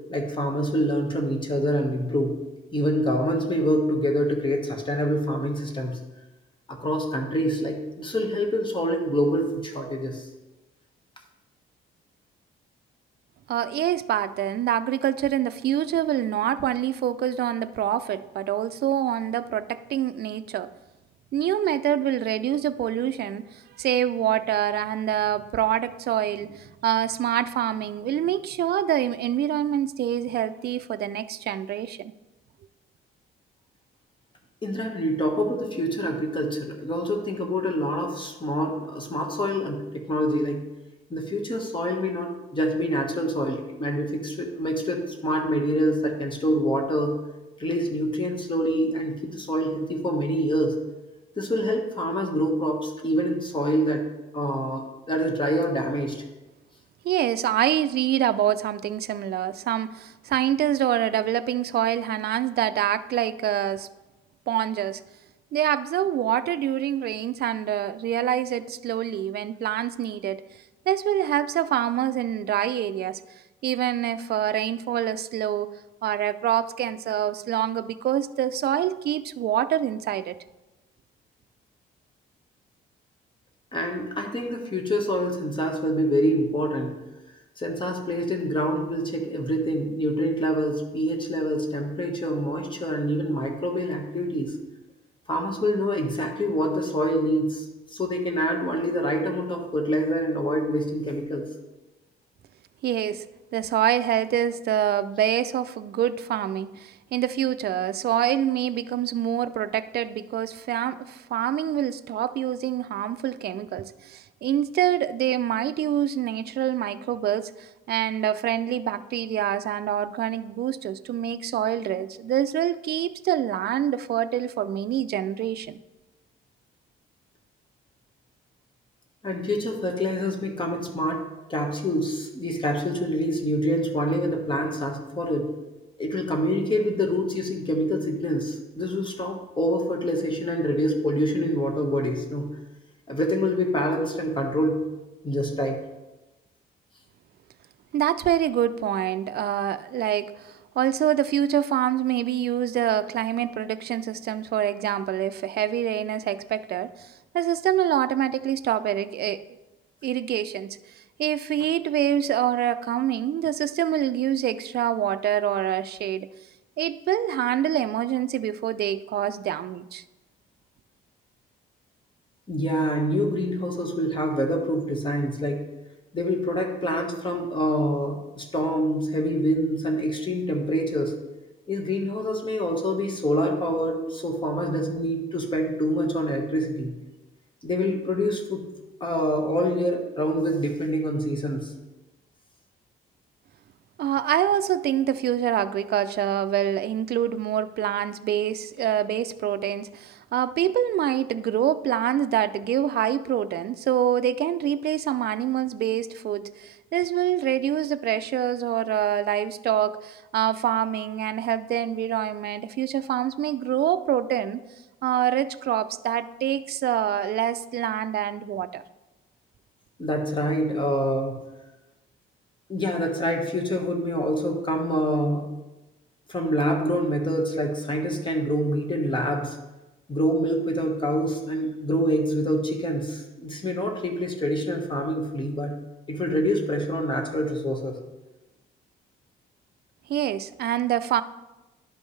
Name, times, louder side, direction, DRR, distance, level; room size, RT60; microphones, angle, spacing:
voice 1, 0.1-2.4 2.7-6.0 6.7-10.3 34.6-40.6 41.1-47.2 47.6-50.8 51.4-54.0 54.3-56.2 83.7-86.9 87.6-94.5 95.3-101.4 129.2-131.2 131.5-135.5 136.0-142.5 143.1-144.8 145.2-145.8 172.5-175.6 176.1-181.1 181.7-186.9 187.6-188.6 189.0-191.7 220.0-221.4 222.7-225.4 226.3-229.6 230.1-235.8 236.1-238.0, equal, 25° left, 3 dB, 1.4 m, -26 dB
voice 2, 13.5-20.7 21.3-32.1 57.0-63.9 64.5-65.0 65.5-70.4 70.9-73.2 73.6-75.7 76.0-80.4 102.8-103.3 103.5-125.8 147.9-159.4 160.0-166.3 166.8-170.0 194.0-214.6 215.0-218.8 240.1-241.2, right 11 dB, 55° right, 13 dB, 0.4 m, -25 dB
11.5 x 5.3 x 3.2 m, 1.0 s
cardioid pair, 90°, 20 cm